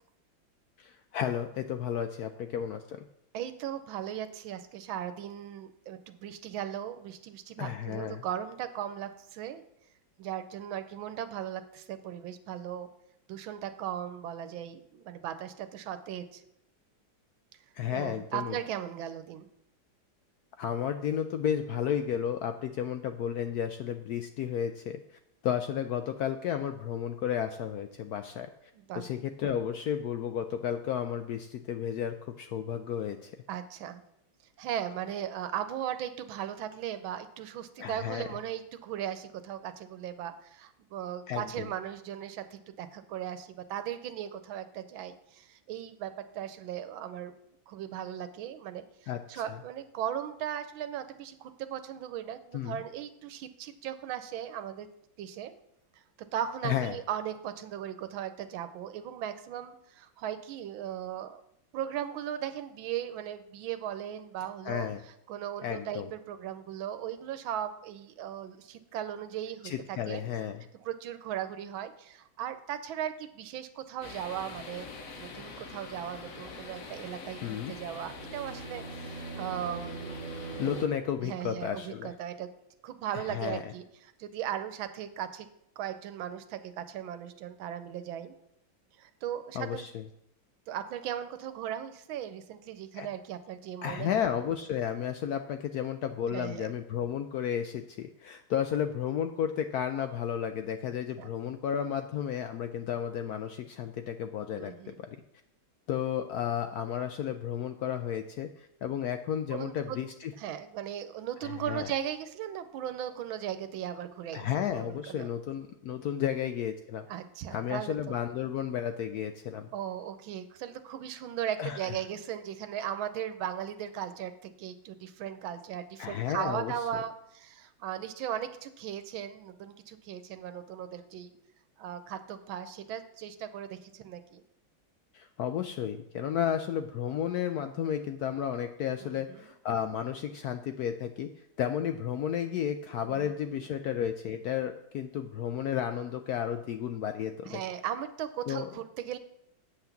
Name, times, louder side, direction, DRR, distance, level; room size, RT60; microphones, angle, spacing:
voice 1, 0.8-3.0 7.6-8.2 17.8-18.6 20.6-25.0 25.4-28.5 29.0-33.3 37.8-38.3 41.3-41.7 49.1-49.6 52.5-52.8 56.6-57.0 64.6-65.0 65.6-66.1 69.6-70.6 77.4-77.7 80.6-82.1 83.1-83.7 89.5-90.0 92.9-93.1 93.8-105.2 105.9-110.3 111.4-111.9 114.3-117.1 117.5-119.7 121.6-121.9 126.0-126.7 135.1-141.3 141.6-147.6 148.5-148.7, left 9 dB, 80° left, 8 dB, 0.8 m, -33 dB
voice 2, 3.3-9.6 10.2-12.9 13.3-16.4 17.9-19.5 28.7-29.0 33.5-34.0 34.6-47.3 47.7-54.9 55.2-55.5 56.3-61.4 61.7-64.9 65.3-70.2 70.8-74.9 75.1-80.2 80.6-80.8 81.2-82.5 82.8-85.5 85.8-88.4 89.0-89.9 90.7-94.2 96.3-96.7 101.2-101.3 104.5-105.0 109.5-110.0 110.4-115.3 117.1-118.2 119.7-131.3 131.8-134.4 139.0-139.5 143.1-143.3 143.6-143.7 147.4-149.2, right 10 dB, 85° right, 11 dB, 1.5 m, -37 dB
sound 1, 74.0-80.9, left 4 dB, 50° left, 1.3 m, -45 dB
sound 2, 77.6-81.5, right 4 dB, 60° right, 0.9 m, -43 dB
8.5 x 5.9 x 7.0 m, 0.78 s
omnidirectional pair, 2.2 m